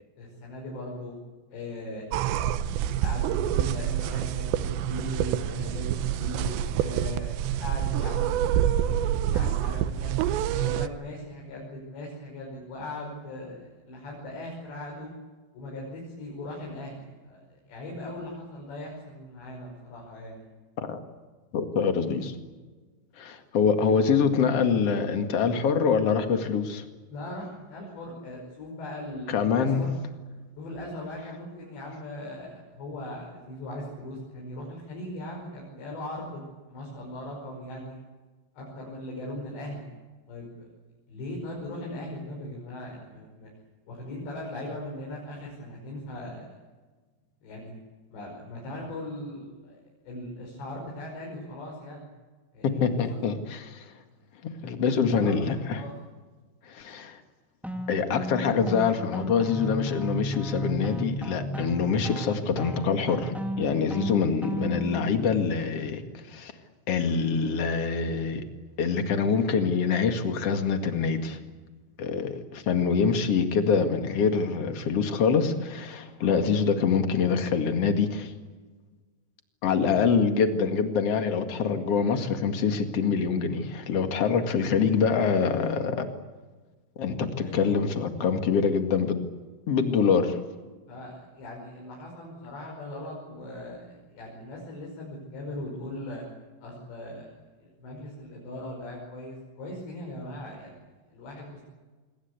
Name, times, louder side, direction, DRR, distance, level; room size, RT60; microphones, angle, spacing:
voice 1, 0.2-1.1 1.5-2.1 2.7-8.6 9.2-10.1 10.5-15.1 15.5-17.4 17.7-20.5 27.1-29.9 30.6-38.0 38.6-39.9 40.3-40.7 41.1-43.5 43.9-46.5 47.4-47.7 48.1-49.8 50.0-52.1 52.5-53.2 54.6-55.9 87.4-87.7 90.9-96.2 96.6-97.3 97.6-101.6, left 1 dB, 80° left, -3 dB, 7.7 m, -39 dB
sound 1, 2.1-10.9, right 10 dB, 90° right, 3.2 m, -27 dB
voice 2, 21.5-22.4 23.2-26.8 29.3-29.8 52.6-53.9 54.4-55.8 56.7-57.2 57.9-66.0 66.3-66.5 66.9-68.4 68.8-71.4 72.0-78.3 79.6-86.1 87.0-89.2 89.7-90.4, left 6 dB, 45° left, 7 dB, 2.4 m, -25 dB
sound 2, 57.6-65.0, equal, ahead, 1.6 m, -34 dB
26.0 x 23.5 x 8.3 m, 1.3 s
omnidirectional pair, 5.0 m